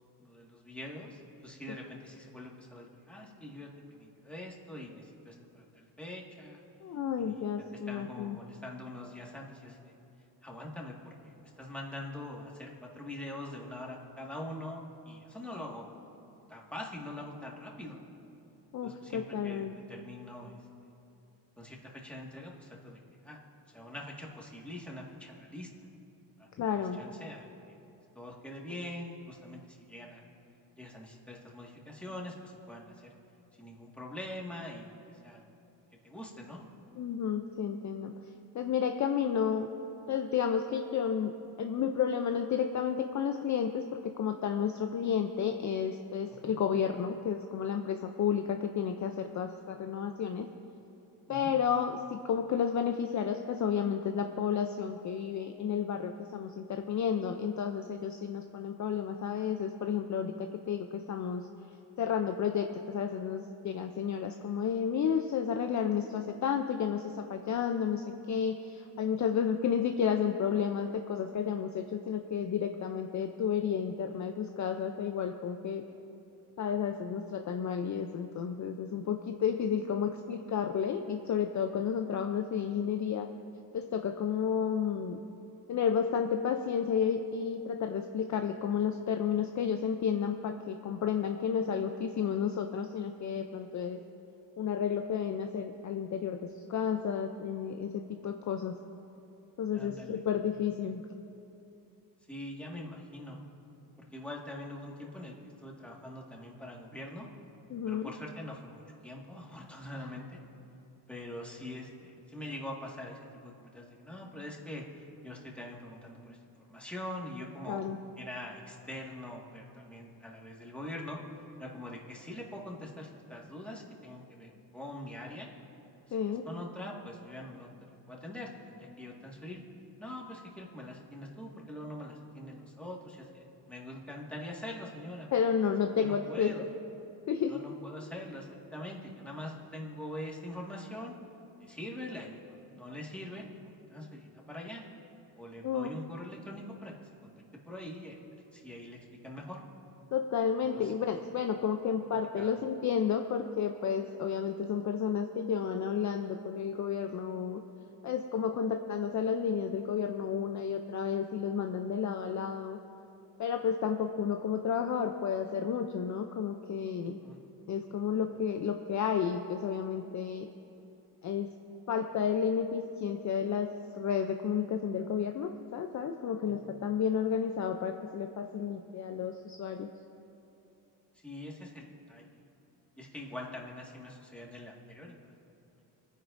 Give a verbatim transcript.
lo de los videos, pues sí, de repente sí se vuelve pesado el de: "Ah, es que yo ya estoy pendiente de esto y necesito esto para tal fecha", Ay, y ya ya te se están como imagino. molestando unos días antes, y así de: "Aguántame, porque me estás mandando a hacer cuatro videos de una hora cada uno, y eso no lo hago tan fácil, no lo hago tan rápido". Entonces, Uf, pues siempre que que totalmente. termino, este, con cierta fecha de entrega, pues trato de que, ah, sea una fecha posible y sea una fecha realista, para que me des Claro. chance a que, pues, todo quede bien, justamente si llegan a llegas a necesitar estas modificaciones, pues se puedan hacer sin ningún problema y que sea algo que te guste, ¿no? Ujú, sí, entiendo. Pues mira que a mí no, pues digamos que yo, n- eh, mi problema no es directamente con los clientes, porque como tal nuestro cliente es pues el gobierno, que es como la empresa pública que tiene que hacer todas estas renovaciones, Ujú, pero sí como que los beneficiarios, pues obviamente es la población que vive en el barrio que estamos interviniendo, entonces ellos sí nos ponen problemas a veces, por ejemplo, ahorita que te digo que estamos cerrando proyectos, pues a veces nos llegan señoras como de, mire, ustedes arreglaron esto hace tanto, ya nos está fallando, no sé qué. Hay muchas veces que ni siquiera son problemas de cosas que hayamos hecho, sino que directamente de tubería interna de sus casas, e igual como que, sabes, a veces nos tratan mal y eso, entonces es un poquito difícil como explicarle, y sobre todo cuando son trabajos así de ingeniería, pues toca como mm, tener bastante paciencia y, y tratar de explicarle como en los términos que ellos entiendan para que comprendan que no es algo que hicimos nosotros, sino que de pronto es un arreglo que deben hacer al interior de sus casas, eh, ese tipo de cosas. Entonces es ándale. súper difícil. Sí, ya me imagino, porque igual también hubo un tiempo en el que estuve trabajando también para gobierno, pero Ujú. por suerte no fue mucho tiempo, afortunadamente. Pero sí, este, sí me llegó a pasar ese tipo de comentarios de que no, pero es que yo estoy también preguntando por esta información y yo como Claro. era externo, pero también a la vez del gobierno, era como de que sí le puedo contestar ciertas dudas que tengan que ver con mi área, pero si es Sí. con otra, pues yo ya no te lo puedo atender, te tendría que yo transferir. No, pues que quiero que me las atiendas tú, porque luego no me las atienden los otros, y así de, me encantaría hacerlo, señora, pero Pero no, pues no yo tengo no acceso. puedo. Yo Sí. no puedo hacerlo, exactamente. Yo nada más tengo esta información, ¿le sirve? Le ayudo. No le sirve, tengo que transferirla para allá. O le doy un Uf. correo electrónico para que se contacte por ahí y a ver si ahí le explican mejor. Totalmente. Y bueno, Entonces, bueno, como que es en parte los complicado. entiendo porque pues obviamente son personas que llevan hablando con el gobierno, pues como contactándose a las líneas del gobierno una y otra vez y los mandan de lado a lado, pero pues tampoco uno como trabajador puede hacer mucho, ¿no? Como que Ujú, es como lo que, lo que hay, y pues obviamente es falta de la ineficiencia de las redes de comunicación del gobierno, quizás, ¿sabes? Como que no está ujú. tan bien organizado para que se le facilite a los usuarios. Sí, ese es el detalle. Y es que igual también así me sucedió en el anterior y por eso me fui.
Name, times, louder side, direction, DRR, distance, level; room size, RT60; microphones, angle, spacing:
voice 1, 0.2-6.6 7.2-7.5 7.7-9.9 10.4-15.9 16.5-18.0 18.8-20.7 21.6-23.4 23.7-25.7 26.4-27.7 28.1-30.2 30.8-33.1 33.6-35.4 36.0-36.6 46.3-46.5 51.3-51.5 99.7-100.2 102.3-103.4 104.1-107.3 107.9-110.4 111.1-116.4 116.7-117.8 118.2-125.5 126.1-129.6 130.0-135.3 136.0-136.7 137.4-141.1 141.6-144.9 145.3-146.9 147.2-147.3 147.6-148.2 148.5-149.6 150.7-150.9 152.4-152.6 167.2-167.4 176.5-176.7 181.2-182.3 183.0-185.3, left 1 dB, 5° left, -3 dB, 1.7 m, -44 dB
voice 2, 6.8-8.4 18.7-19.7 26.6-27.0 37.0-38.1 38.5-39.7 40.1-41.3 41.6-50.5 51.3-61.5 62.0-75.8 76.6-83.3 83.7-85.2 85.7-94.0 94.6-98.8 99.6-101.0 107.7-108.1 117.7-118.0 126.1-126.5 135.3-136.5 137.3-137.6 145.6-145.9 150.1-157.6 158.0-162.8 163.4-167.2 167.7-170.5 171.2-171.5 171.9-173.7 173.9-179.9, left 7 dB, 40° left, 6 dB, 0.5 m, -31 dB
24.0 x 9.7 x 2.6 m, 2.8 s
cardioid pair, 110°, 43 cm